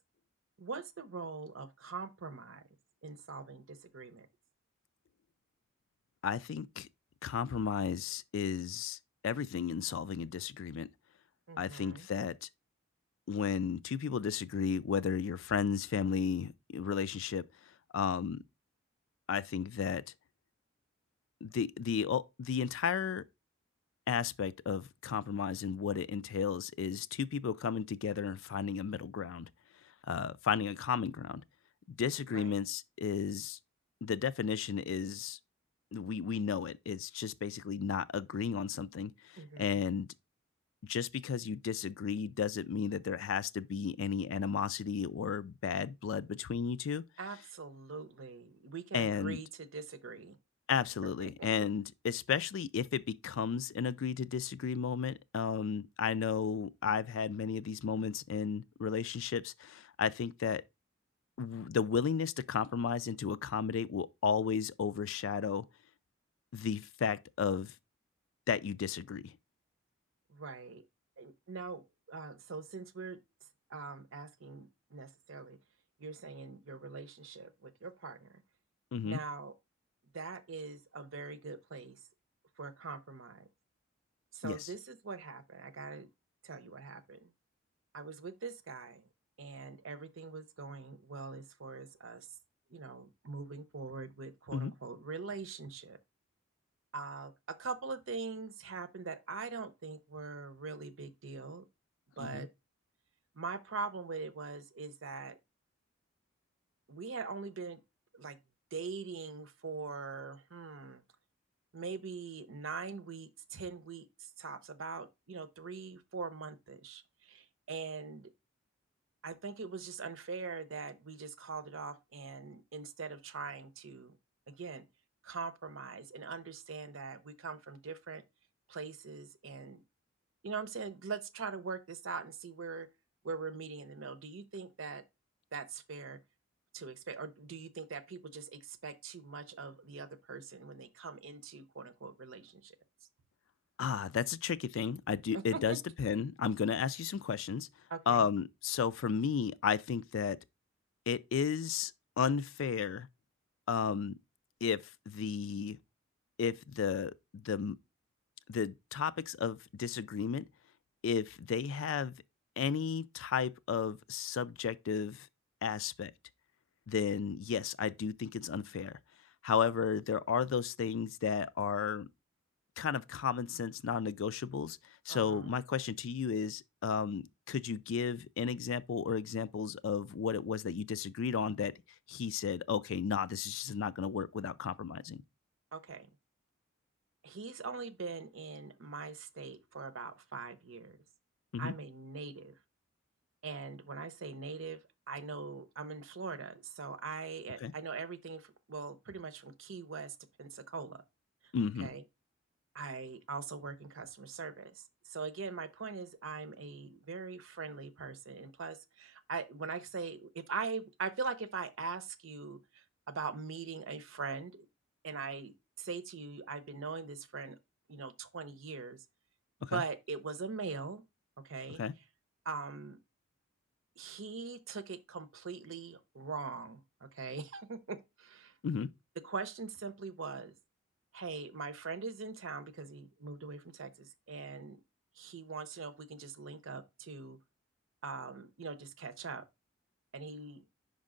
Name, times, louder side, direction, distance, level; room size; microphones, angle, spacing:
voice 1, 0.6-2.6 3.0-4.3 11.5-12.1 32.3-32.6 39.4-39.8 47.2-49.5 49.7-50.4 51.2-51.5 70.3-70.8 71.2-73.2 73.7-75.6 76.0-78.3 79.0-79.5 80.1-82.0 82.6-83.4 84.3-86.1 86.4-87.3 87.9-89.0 89.4-92.3 92.7-96.0 96.9-101.6 102.2-102.5 103.4-105.3 106.9-107.8 108.1-108.4 108.7-111.0 111.7-114.1 114.4-118.3 119.2-124.2 124.5-124.8 125.2-128.2 128.7-129.8 130.4-132.9 133.2-135.0 135.5-136.2 136.7-142.7 145.3-145.8 147.9-148.3 175.1-175.5 185.7-186.1 187.2-191.0 191.6-192.5 193.4-194.8 195.1-201.0 201.8-202.0 202.7-204.8 205.1-214.7 215.0-215.5 215.8-217.6 217.9-219.0 219.7-221.0 221.4-221.8 222.5-223.0 224.0-226.8 227.1-228.5 229.2-230.5 231.1-234.8 235.2-237.4 238.0-239.4 240.1-240.6, right 4 dB, 90° right, 0.7 m, -42 dB
voice 2, 6.2-6.9 7.2-9.0 9.2-10.9 11.6-12.5 13.3-17.4 17.9-18.4 19.3-20.0 21.4-23.2 24.1-29.5 30.1-31.4 31.9-33.6 34.0-35.4 35.9-39.1 39.6-40.1 40.9-47.0 48.9-49.4 50.7-60.6 61.4-65.6 66.5-67.7 68.5-69.2 78.9-79.2 84.4-84.7 94.5-94.7 102.2-102.5 143.8-147.7 148.1-150.4 151.1-151.9 152.2-153.1 153.7-154.1 154.6-155.8 156.4-157.8 158.5-160.4 161.0-162.1 162.6-165.3 165.6-166.1 166.9-168.9 169.4-172.1 172.8-174.8 175.1-181.7 182.1-185.2 191.5-191.7 197.6-197.7 201.5-201.9 219.6-219.8 221.8-221.9 228.6-228.9, left 7 dB, 80° left, 0.4 m, -33 dB
5.3 x 5.3 x 3.7 m
head